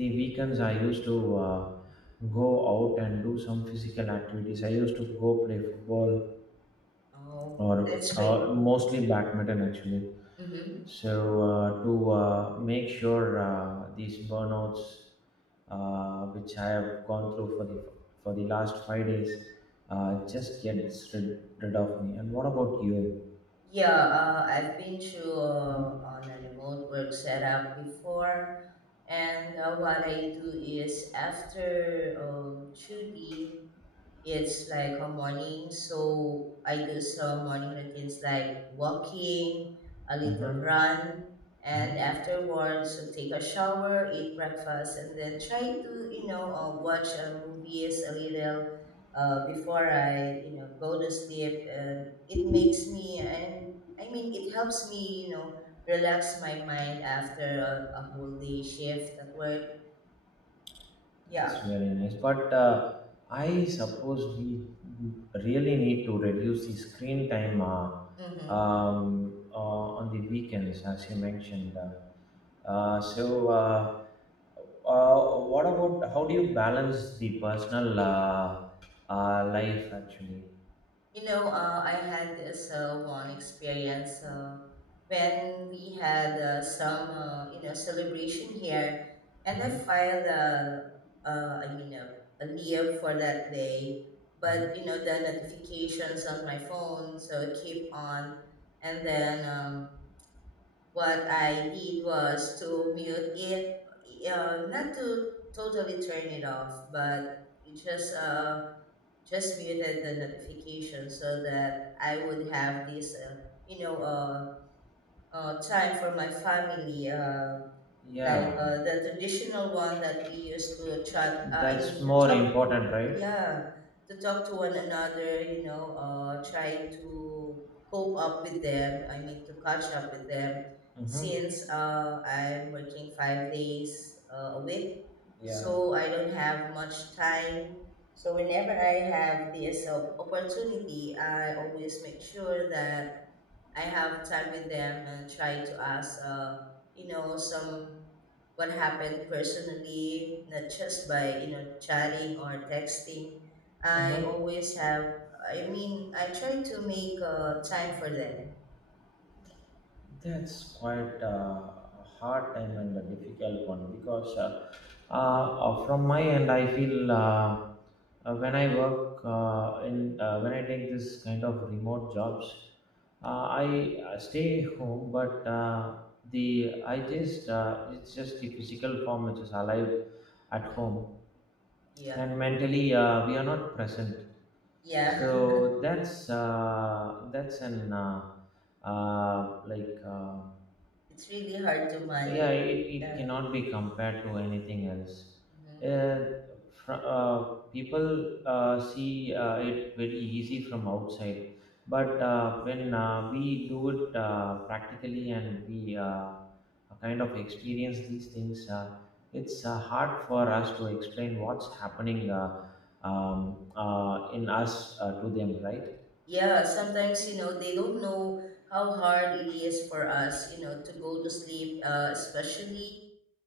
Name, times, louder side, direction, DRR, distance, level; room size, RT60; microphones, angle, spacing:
voice 1, 0.0-1.6 2.2-6.2 7.6-10.0 10.9-15.0 15.7-17.8 18.2-19.4 19.9-21.3 21.6-23.1 25.7-25.8 40.2-40.6 41.7-42.0 52.3-52.6 53.2-53.3 61.5-62.8 63.3-67.9 68.5-71.9 72.6-73.9 74.6-78.6 79.1-80.4 89.6-89.8 118.0-118.7 121.4-123.1 131.0-131.3 135.4-135.7 153.9-154.2 160.2-161.7 162.1-167.6 168.2-169.0 169.2-172.5 173.2-175.9 176.3-179.9 180.5-181.0 182.1-184.1 185.1-188.2 188.8-190.5 192.2-195.2 195.8-196.3 196.8-197.4 197.7-201.4 201.9-206.4 207.0-208.9 209.3-212.5 213.0-215.8, equal, ahead, 2 dB, 3.1 m, -30 dB
voice 2, 7.1-8.3 10.4-10.7 20.7-20.9 23.7-28.5 29.1-33.5 34.2-39.7 40.1-41.2 41.6-48.6 49.1-53.7 54.0-55.5 55.9-59.6 61.3-61.6 68.2-68.6 81.1-84.6 85.1-89.0 89.4-90.8 91.2-92.1 92.4-93.9 94.4-98.3 98.8-99.9 100.9-103.6 104.0-105.2 105.5-107.2 107.6-108.6 109.3-110.3 110.6-111.7 112.0-113.3 113.7-114.4 115.3-117.6 118.2-122.0 122.3-122.7 123.1-123.6 124.2-127.6 127.9-129.4 129.6-130.6 131.1-134.8 135.5-137.8 138.2-143.0 143.7-146.6 147.0-147.9 148.6-153.3 153.8-155.1 155.4-158.5 173.2-173.3 180.6-180.9 181.9-182.2 184.8-185.7 191.2-192.5 193.0-193.2 195.5-195.9 216.3-222.9, right 1 dB, 20° right, 2 dB, 7.3 m, -32 dB
26.5 x 16.0 x 6.4 m, 0.66 s
head